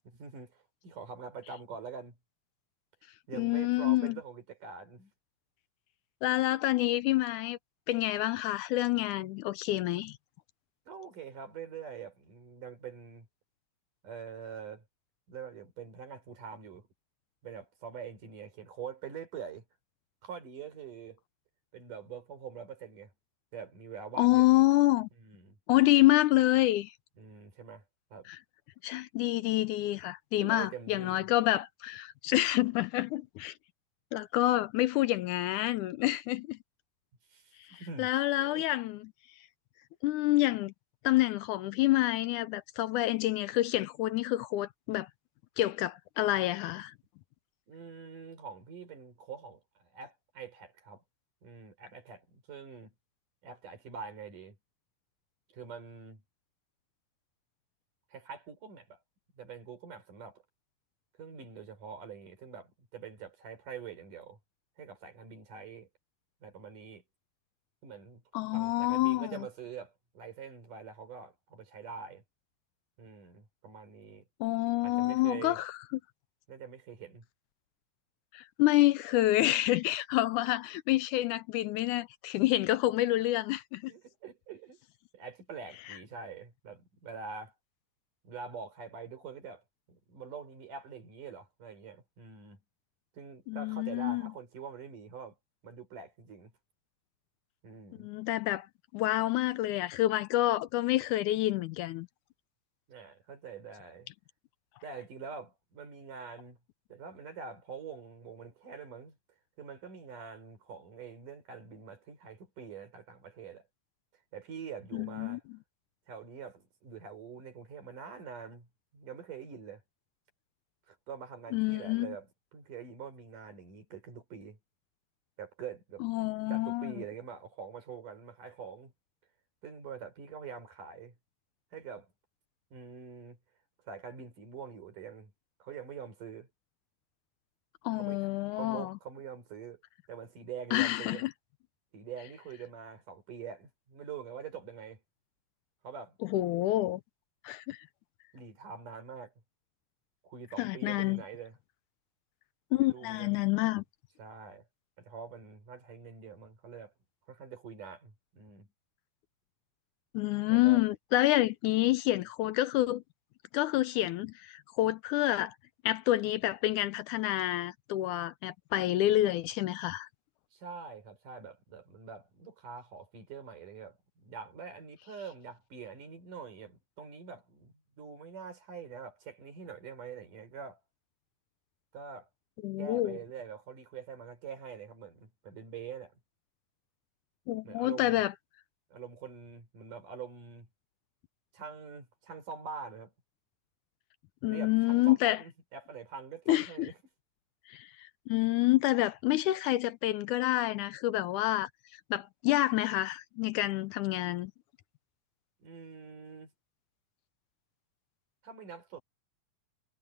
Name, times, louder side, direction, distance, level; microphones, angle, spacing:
voice 1, 0.1-2.2 3.3-5.1 10.9-13.3 14.0-14.8 15.3-16.9 17.4-19.6 20.2-21.2 21.7-23.1 23.5-24.5 25.2-25.6 27.2-27.8 28.1-28.3 30.4-31.3 37.3-38.1 38.4-38.7 47.7-51.0 51.4-52.9 53.4-54.6 55.5-56.2 58.1-59.0 59.3-60.4 61.2-64.4 64.8-65.9 66.4-67.0 67.8-68.2 68.5-72.2 73.0-74.2 74.8-75.6 76.5-77.2 83.9-84.8 85.1-87.5 88.2-89.6 89.9-92.6 93.1-95.4 95.6-96.5 97.6-98.1 102.9-104.1 104.8-106.6 106.9-109.2 109.6-113.6 114.3-115.4 116.1-118.7 118.9-119.8 120.9-124.6 125.4-126.0 126.5-128.9 129.6-131.2 131.7-132.1 132.7-133.4 133.8-135.3 135.6-136.5 137.9-139.8 140.1-141.3 141.9-145.0 145.8-146.2 148.3-149.3 150.2-151.6 152.8-153.4 154.2-154.6 155.0-156.9 157.3-158.7 160.5-160.8 170.5-180.8 181.9-182.3 182.8-186.2 187.6-188.2 188.9-190.7 191.5-193.1 194.5-196.9 205.6-206.5 208.4-209.0, right 6 dB, 65° right, 6.4 m, -45 dB
voice 2, 3.3-4.2 6.2-7.6 7.9-10.2 24.2-25.1 25.7-26.9 28.3-28.4 28.8-33.5 34.1-36.6 37.7-39.1 40.0-40.7 41.0-45.1 45.6-46.9 68.3-69.5 74.4-75.7 78.3-83.9 93.5-94.3 98.0-98.7 98.9-102.1 114.9-115.4 121.5-122.2 126.0-126.9 137.8-138.9 140.7-141.3 146.2-147.0 147.4-147.9 150.6-151.2 152.7-153.8 160.1-163.0 163.5-165.6 165.8-170.1 182.6-183.2 187.5-188.3 194.4-195.4 196.5-196.9 197.7-201.7 202.1-204.5, left 16 dB, 80° left, 1.9 m, -28 dB
omnidirectional pair, 3.9 m